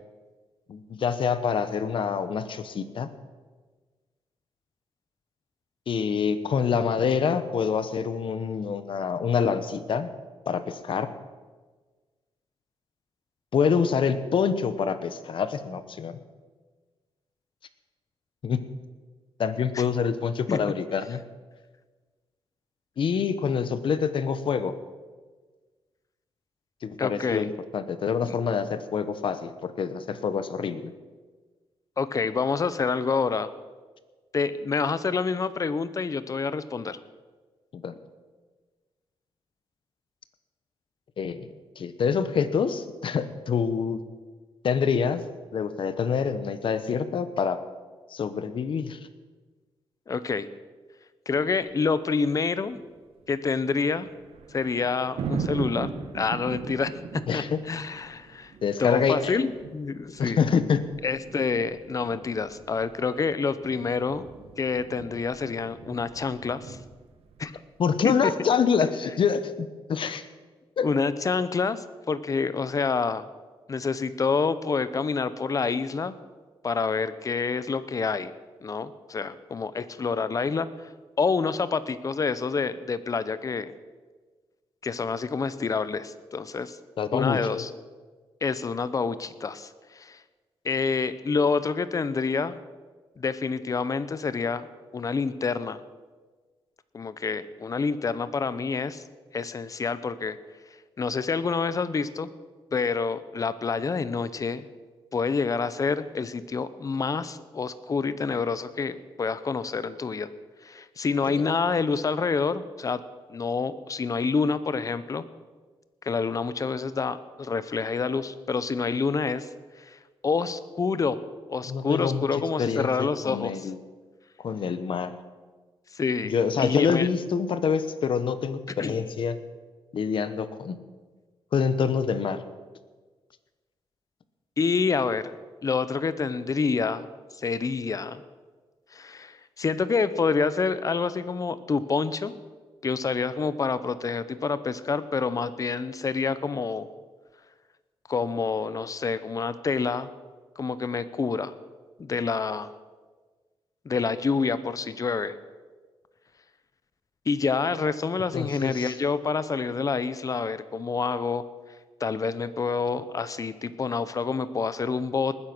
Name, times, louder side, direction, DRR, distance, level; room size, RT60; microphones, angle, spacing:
voice 1, 0.7-3.1 5.9-10.1 10.5-11.1 13.5-16.2 18.4-18.6 19.4-21.2 23.0-24.7 26.8-30.9 37.7-37.9 41.2-41.5 41.8-44.0 44.6-45.2 45.5-47.6 48.1-49.0 57.3-57.6 58.6-59.4 60.2-60.8 67.8-70.3 70.8-70.9 87.0-87.6 111.2-111.4 121.7-122.9 123.2-123.8 124.4-125.1 126.2-129.4 129.9-130.8 131.5-132.4 158.3-158.9, left 6 dB, 60° left, 12 dB, 1.1 m, -26 dB
voice 2, 27.0-27.5 28.3-28.4 32.0-33.5 34.3-37.0 50.1-50.5 51.3-52.8 53.3-54.1 54.5-55.9 56.1-56.9 57.3-58.5 58.8-60.4 61.0-64.3 64.6-66.8 67.4-67.5 68.2-68.3 70.8-73.3 73.7-76.2 76.6-78.3 78.6-80.9 81.2-83.7 84.8-86.8 87.1-87.7 88.4-90.2 90.6-92.6 93.2-94.7 94.9-95.8 96.9-99.0 99.3-100.4 101.0-102.3 102.7-104.6 105.1-110.3 110.6-113.0 113.3-115.3 116.0-119.5 119.8-121.2 121.5-123.7 125.9-127.1 128.8-129.0 134.6-135.3 135.6-137.1 137.4-138.2 138.9-142.3 142.8-146.9 148.1-150.1 150.6-151.5 152.0-152.7 153.8-155.3 157.3-161.4 162.0-165.4, left 5 dB, 35° left, 14 dB, 0.8 m, -27 dB
sound 1, 51.4-51.7 52.7-52.8 53.3-67.8, right 5 dB, 85° right, 1.7 m, -39 dB
19.5 x 9.9 x 6.1 m, 1.4 s
cardioid pair, 120°, 10 cm